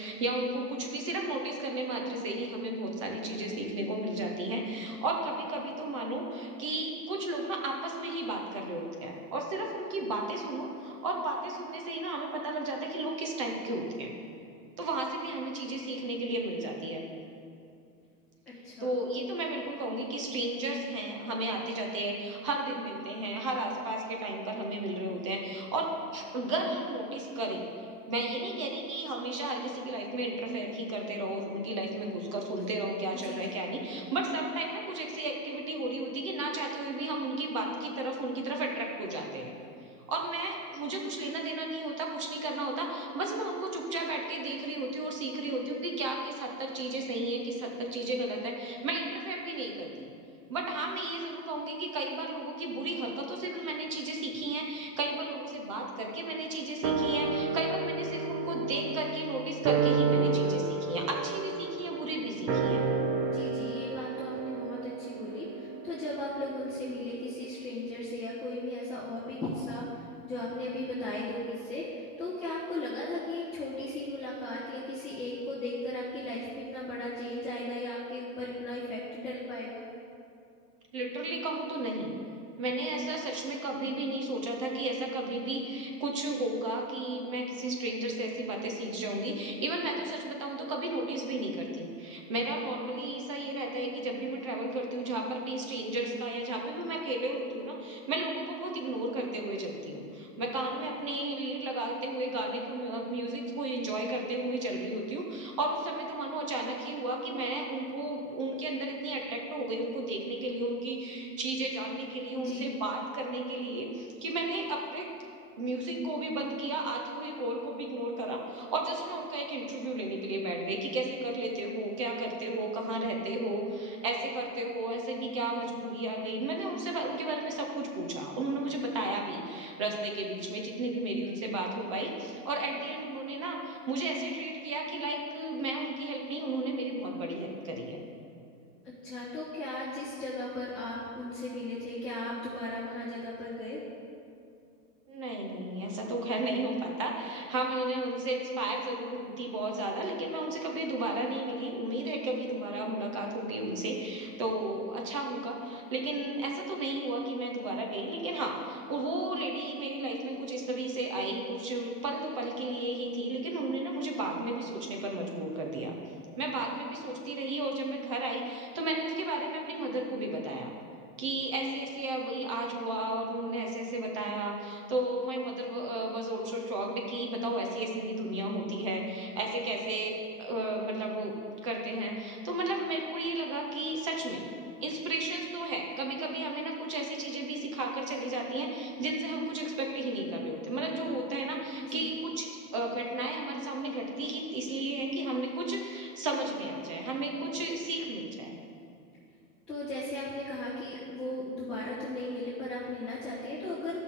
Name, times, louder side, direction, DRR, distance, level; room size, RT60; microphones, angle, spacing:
voice 1, 0.0-14.2 14.8-17.0 18.8-39.5 40.1-50.1 50.5-62.9 80.9-82.1 82.6-115.1 115.6-138.0 145.1-165.9 166.4-170.7 171.2-181.3 181.6-184.5 184.8-198.6, right 2 dB, 20° right, 1 dB, 0.5 m, -34 dB
voice 2, 18.6-19.0 33.1-33.6 63.2-79.8 112.3-112.7 139.0-143.8 191.7-192.1 199.7-204.0, left 1 dB, ahead, -13 dB, 1.3 m, -37 dB
sound 1, 56.8-67.4 67.7-67.8, right 4 dB, 80° right, 1.2 m, -31 dB
13.0 x 5.9 x 3.7 m, 2.4 s
supercardioid pair, 165°, 49 cm